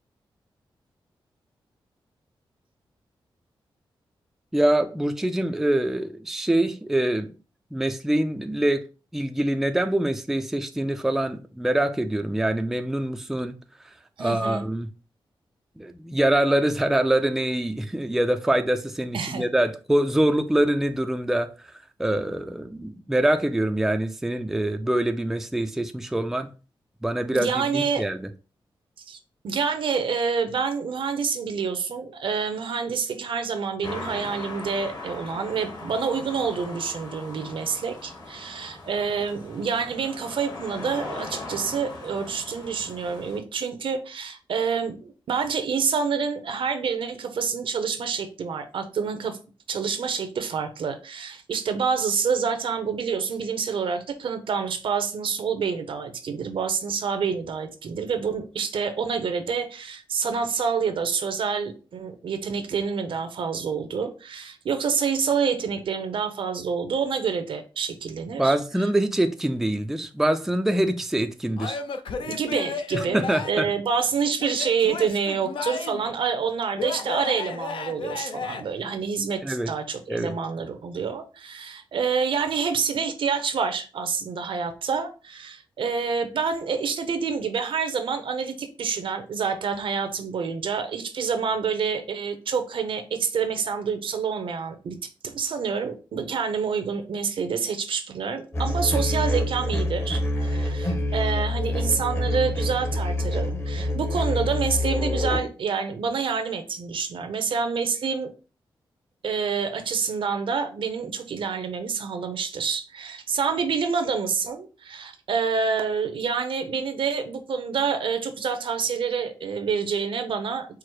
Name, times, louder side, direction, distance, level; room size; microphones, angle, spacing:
voice 1, 4.5-7.3 7.7-8.8 9.1-13.5 14.2-14.9 15.8-21.5 22.0-26.5 27.0-28.2 68.4-71.8 72.9-73.7 79.4-79.7 80.1-80.3, right 1 dB, 5° right, 0.4 m, -24 dB
voice 2, 14.2-14.6 19.1-19.4 27.3-28.0 29.1-29.2 29.4-49.4 49.7-68.9 72.1-95.0 95.2-108.3 109.2-120.7, right 6 dB, 70° right, 0.7 m, -27 dB
sound 1, 33.8-43.4, left 3 dB, 50° left, 1.4 m, -39 dB
Male speech man speaking / Yell / Laughter, 71.6-73.7 74.4-76.1 76.8-78.6, left 4 dB, 70° left, 0.5 m, -33 dB
sound 2, 98.5-105.4, left 1 dB, 25° left, 0.8 m, -26 dB
4.7 x 2.0 x 4.5 m
wide cardioid pair, 120°, 9 cm